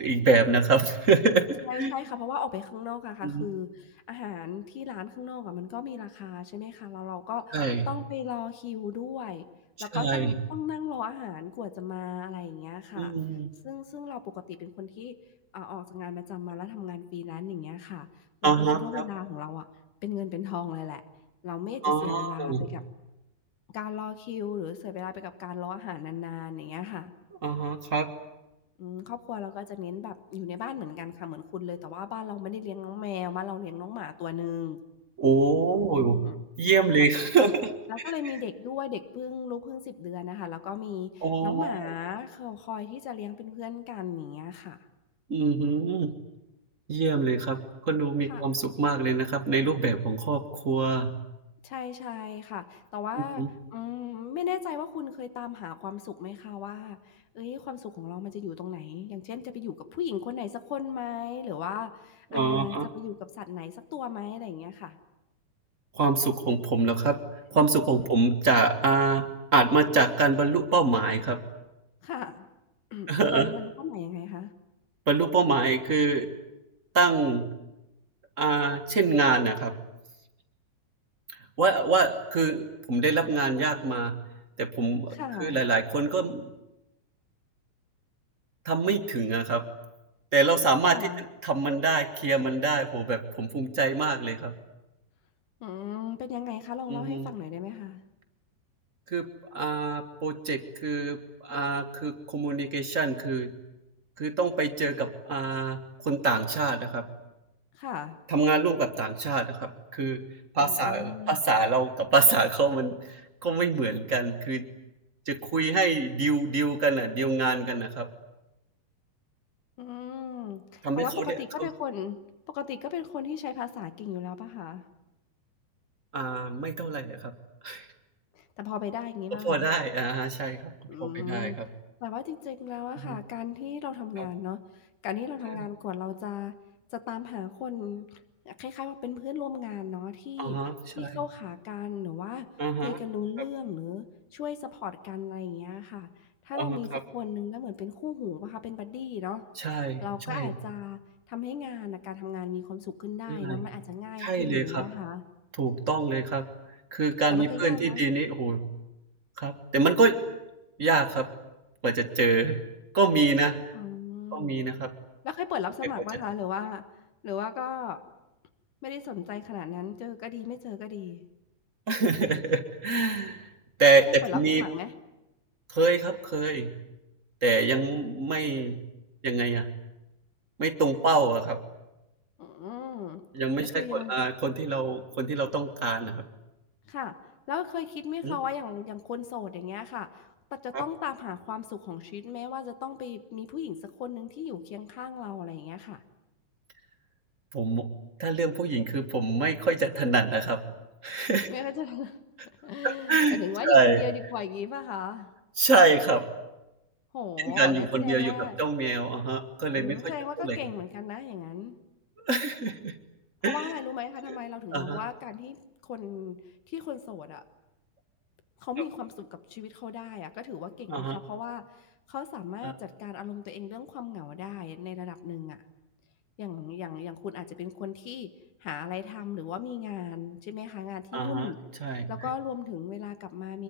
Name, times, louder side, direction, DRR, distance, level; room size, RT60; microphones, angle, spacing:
voice 1, 0.0-1.9 3.2-3.5 7.5-7.9 9.9-10.3 13.0-13.5 18.4-19.0 21.8-22.7 27.4-28.1 35.2-36.2 36.6-37.7 41.2-41.9 45.3-46.1 46.9-47.6 47.9-51.1 53.4-53.5 62.3-62.9 65.9-67.2 67.5-69.3 69.5-71.4 73.1-73.5 75.1-76.3 76.9-77.5 78.4-79.7 81.6-84.1 84.6-86.5 88.6-89.6 90.3-91.1 91.4-94.5 96.9-97.3 99.1-99.2 99.5-101.2 101.4-103.5 104.2-107.0 108.3-110.2 110.5-114.6 115.3-118.1 120.8-121.7 126.1-127.3 127.6-127.8 129.4-130.7 131.0-131.7 133.0-133.2 140.4-141.1 142.6-143.0 146.5-146.8 149.6-150.5 153.3-153.7 154.2-154.8 155.6-156.4 156.9-158.7 159.4-160.2 160.8-161.3 161.8-162.6 162.9-163.6 164.3-164.9 171.9-173.5 173.8-174.6 175.7-176.7 177.4-178.8 179.2-179.7 180.6-181.6 183.3-186.2 188.2-188.4 190.7-190.8 197.5-197.9 198.2-200.6 201.0-201.5 202.8-204.0 205.6-206.2 207.5-210.0 210.4-210.6 212.2-212.9 213.4-213.7 214.3-214.4 214.7-215.0 220.9-221.2 222.6-222.7 231.1-231.5 231.8-232.1, right 3 dB, 40° right, 8 dB, 1.2 m, -25 dB
voice 2, 1.6-9.5 9.8-13.1 13.6-15.2 15.5-18.1 18.4-18.5 18.8-19.7 20.0-21.0 21.4-22.8 23.7-27.1 28.8-34.8 35.7-36.4 37.9-44.8 48.3-48.4 51.6-53.4 53.7-65.0 72.0-72.5 72.9-74.5 85.1-85.6 90.9-91.2 95.6-98.0 107.7-108.2 110.6-111.4 119.8-122.2 122.5-124.8 128.3-129.7 130.9-131.6 132.0-136.5 136.9-138.2 138.5-140.6 141.0-142.5 142.8-144.1 144.3-146.1 146.5-149.4 150.0-151.0 151.3-155.2 157.3-158.0 163.7-164.5 165.2-166.8 167.2-168.0 168.8-171.2 174.2-174.9 182.4-183.2 183.6-184.1 186.9-187.1 187.5-196.0 201.5-202.2 202.6-205.3 207.1-208.6 209.7-211.8 213.4-216.4 216.7-217.4 218.6-225.6 226.4-228.3 228.6-231.6 232.1-233.6, left 9 dB, 85° left, 11 dB, 3.0 m, -36 dB
25.5 x 22.5 x 9.6 m, 0.93 s
omnidirectional pair, 3.5 m